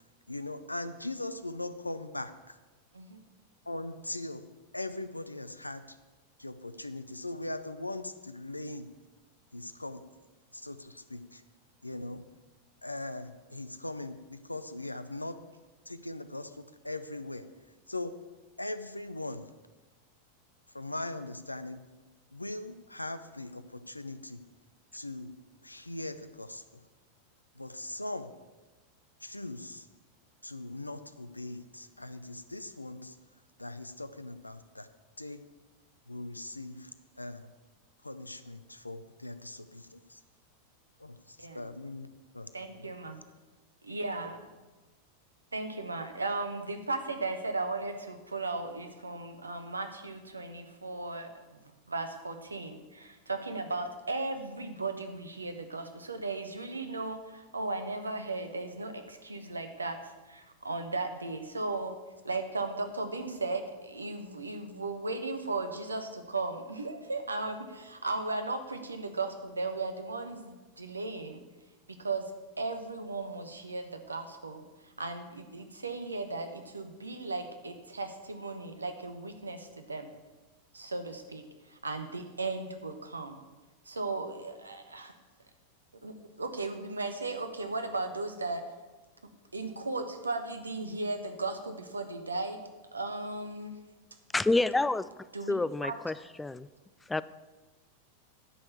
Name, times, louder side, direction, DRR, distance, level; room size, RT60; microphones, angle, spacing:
voice 1, 0.3-2.6 3.7-4.4 4.7-6.0 6.4-8.9 9.5-10.0 10.5-11.4 11.8-12.2 12.8-15.4 15.9-17.4 17.9-18.1 18.6-19.5 20.7-21.8 22.3-24.4 24.9-25.3 25.6-26.6 27.6-28.3 29.2-29.9 30.4-33.2 33.6-34.9 35.2-35.4 36.1-36.9 37.2-37.5 38.0-40.2 41.0-42.1 42.3-42.5 42.7-42.9, left 2 dB, 85° left, 11 dB, 0.6 m, -40 dB
voice 2, 42.5-43.2 43.8-44.4 45.5-61.9 62.2-71.4 71.9-80.1 80.7-83.4 83.8-85.1 86.0-86.1 86.4-88.6 89.5-92.6 92.9-93.8 95.3-95.9, right 3 dB, 80° right, 7 dB, 1.1 m, -36 dB
voice 3, 94.3-95.0 95.5-96.7 97.1-97.2, left 2 dB, 10° left, 16 dB, 0.3 m, -28 dB
9.9 x 5.6 x 8.2 m, 1.2 s
figure-of-eight pair, 90°, 0 cm